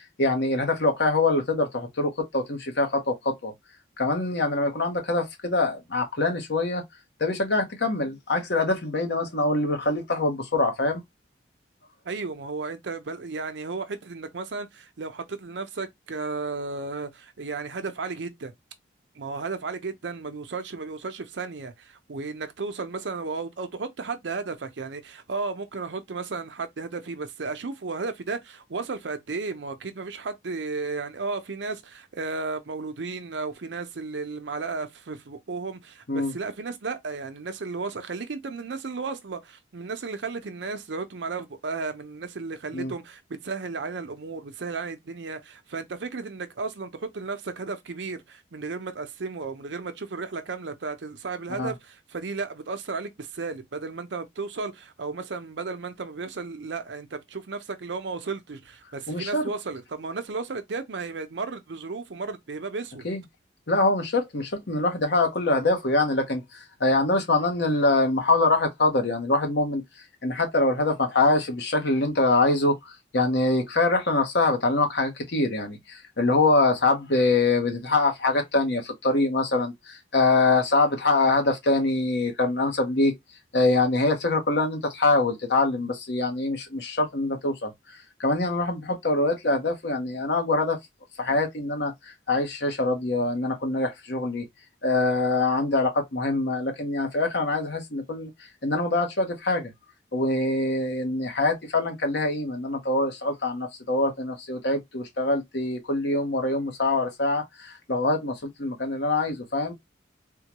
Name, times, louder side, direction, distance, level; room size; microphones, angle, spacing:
voice 1, 0.2-3.5 4.0-6.8 7.2-11.0 36.1-36.3 42.7-42.9 51.5-51.7 59.1-59.4 63.0-63.2 63.7-69.8 70.2-83.1 83.5-90.8 91.2-94.4 94.8-99.7 100.1-109.7, left 2 dB, 65° left, 0.9 m, -24 dB
voice 2, 12.0-18.5 19.1-63.1, right 4 dB, 75° right, 0.6 m, -34 dB
3.7 x 2.2 x 2.9 m
head